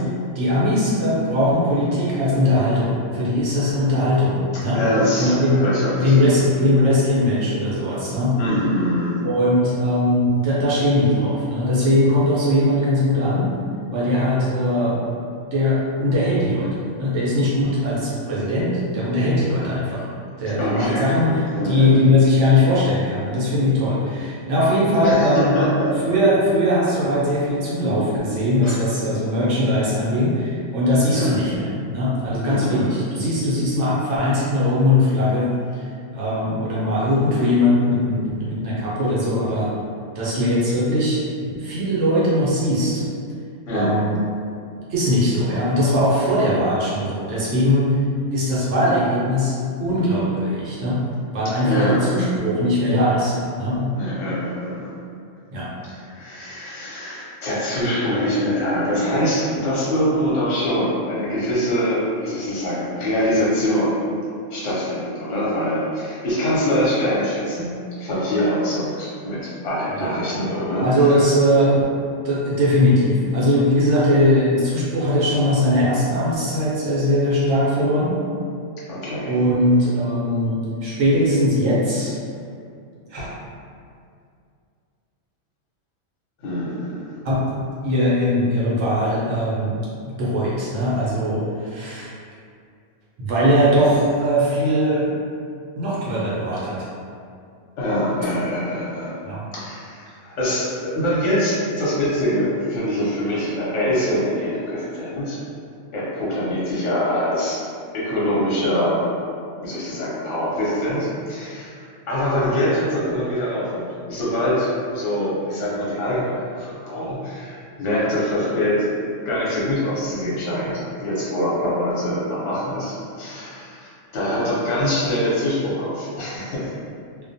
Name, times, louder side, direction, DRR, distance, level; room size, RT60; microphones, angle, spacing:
voice 1, 0.3-4.8 5.2-5.6 6.0-8.4 9.2-13.6 13.9-15.0 15.5-20.1 20.4-25.5 26.0-35.8 36.1-39.7 40.1-43.0 43.7-44.2 44.9-47.9 48.3-49.5 49.8-51.0 51.3-53.9 55.5-55.7 69.9-70.1 70.5-72.0 72.2-78.1 79.2-82.1 83.1-83.3 87.2-87.3 87.8-89.7 90.0-92.1 93.2-95.1 95.7-96.9 99.2-99.4, left 1 dB, 75° right, -8 dB, 1.0 m, -20 dB
voice 2, 4.5-6.5 8.4-9.2 20.6-21.2 21.5-22.1 25.0-25.9 28.6-28.8 31.1-31.3 32.5-33.1 43.7-43.9 51.6-52.1 53.9-54.9 55.8-63.9 64.5-67.7 68.0-71.1 78.9-79.4 86.4-87.2 97.8-99.2 99.5-105.4 105.9-107.6 107.9-109.0 109.6-118.9 119.2-126.7, equal, 75° left, -7 dB, 1.1 m, -24 dB
2.5 x 2.1 x 2.6 m, 2.4 s
omnidirectional pair, 1.3 m